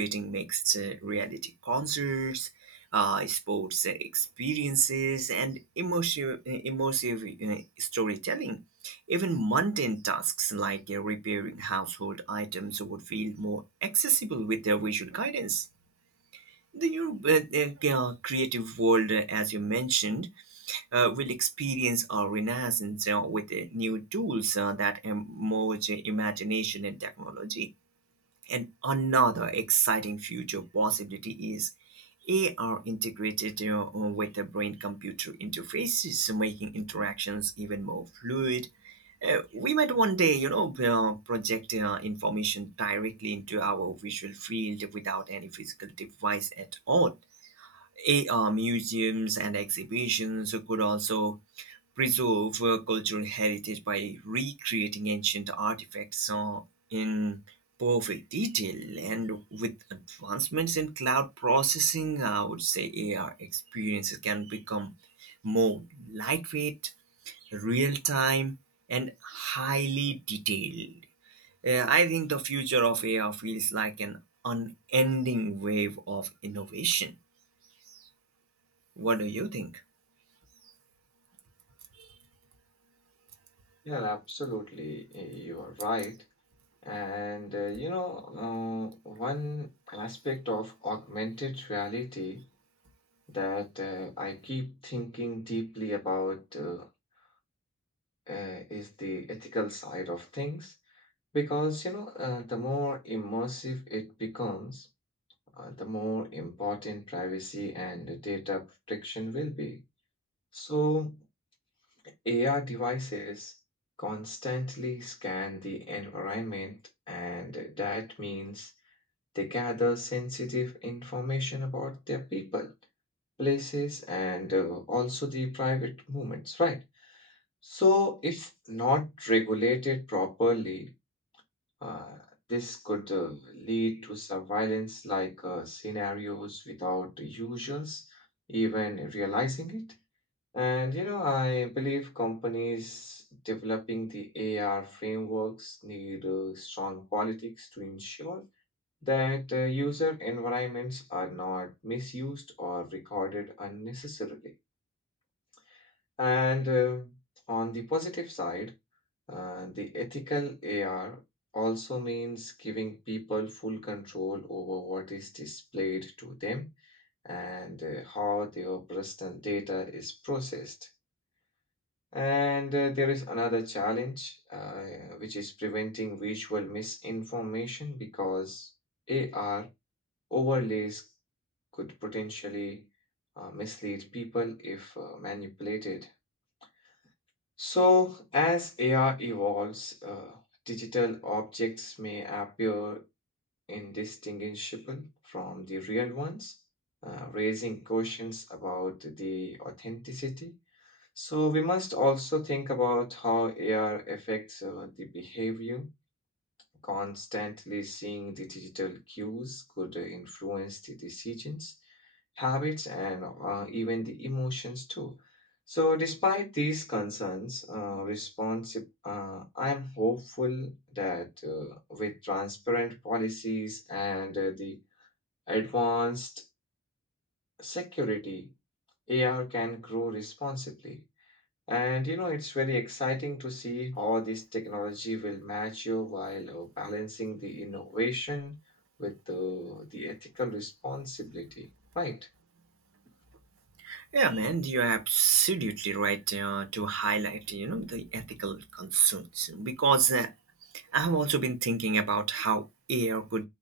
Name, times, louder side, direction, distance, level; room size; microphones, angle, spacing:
voice 1, 0.0-8.6 8.8-15.6 16.7-20.3 20.5-27.7 28.5-31.7 31.9-39.0 39.2-47.1 47.6-47.7 48.0-56.6 56.9-57.4 57.8-64.9 65.2-66.7 67.3-68.5 68.9-71.0 71.6-74.2 74.4-77.1 79.0-79.7 82.0-82.1 243.8-250.3 250.9-253.4, right 4 dB, 85° right, 0.7 m, -29 dB
voice 2, 83.8-86.2 86.8-92.4 93.3-96.9 98.3-100.7 101.3-104.8 105.6-109.8 110.5-111.1 112.2-113.5 114.0-116.8 117.1-118.7 119.3-122.7 123.4-126.8 127.6-130.9 131.8-132.2 132.5-138.2 138.5-139.9 140.5-148.4 149.0-154.5 156.2-157.1 157.5-158.7 159.3-161.2 161.5-166.7 167.3-170.7 172.1-178.7 179.1-179.7 180.3-181.0 181.8-182.8 183.4-186.1 187.6-190.4 190.7-193.0 193.7-196.5 197.0-200.5 201.2-205.9 206.9-211.7 212.4-215.1 215.7-220.7 220.9-224.8 225.5-226.3 227.6-228.5 229.1-231.0 231.7-238.6 239.0-241.7 241.9-242.2, left 1 dB, 25° left, 1.7 m, -32 dB
3.5 x 2.3 x 3.9 m
head